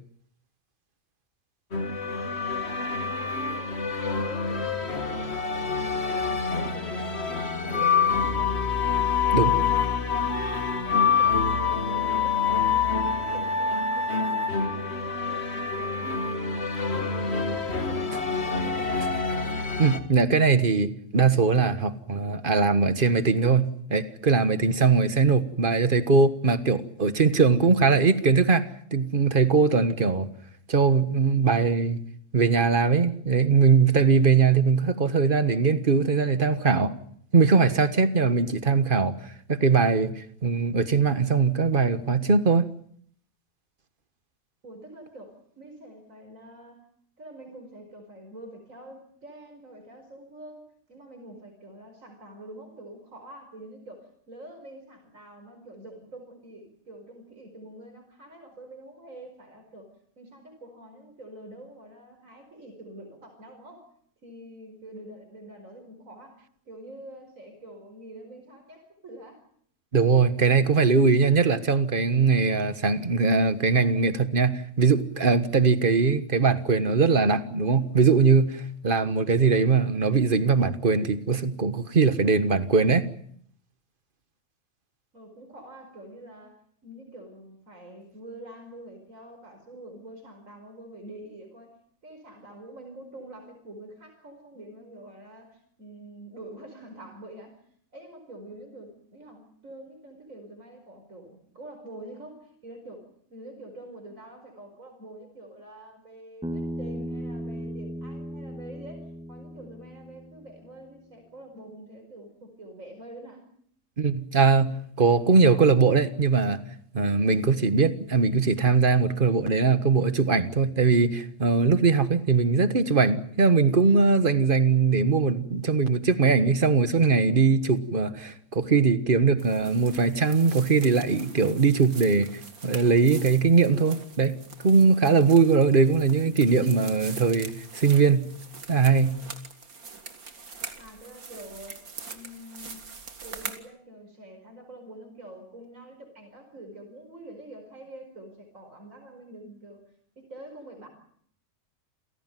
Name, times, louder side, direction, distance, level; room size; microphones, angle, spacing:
sound 1, 1.7-20.0, left 5 dB, 45° left, 2.2 m, -26 dB
voice 1, 2.0-8.6 9.2-10.4 10.8-16.6 16.9-19.3 44.6-46.9 47.2-50.6 50.9-59.9 60.2-63.8 64.2-69.4 85.1-91.7 92.0-97.6 97.9-109.0 109.3-113.5 140.8-141.8 142.1-142.8 143.2-149.8 150.2-150.9, right 1 dB, 65° right, 5.4 m, -46 dB
voice 2, 19.8-30.3 30.7-32.0 32.3-36.9 37.3-39.1 39.5-42.7 69.9-83.1 114.0-116.6 116.9-134.4 134.6-138.3 138.7-139.2, right 4 dB, 40° right, 1.6 m, -21 dB
Bass guitar, 106.4-110.7, equal, 5° right, 1.9 m, -36 dB
sound 2, 129.4-143.6, right 5 dB, 85° right, 2.6 m, -43 dB
29.0 x 17.0 x 9.3 m
omnidirectional pair, 1.5 m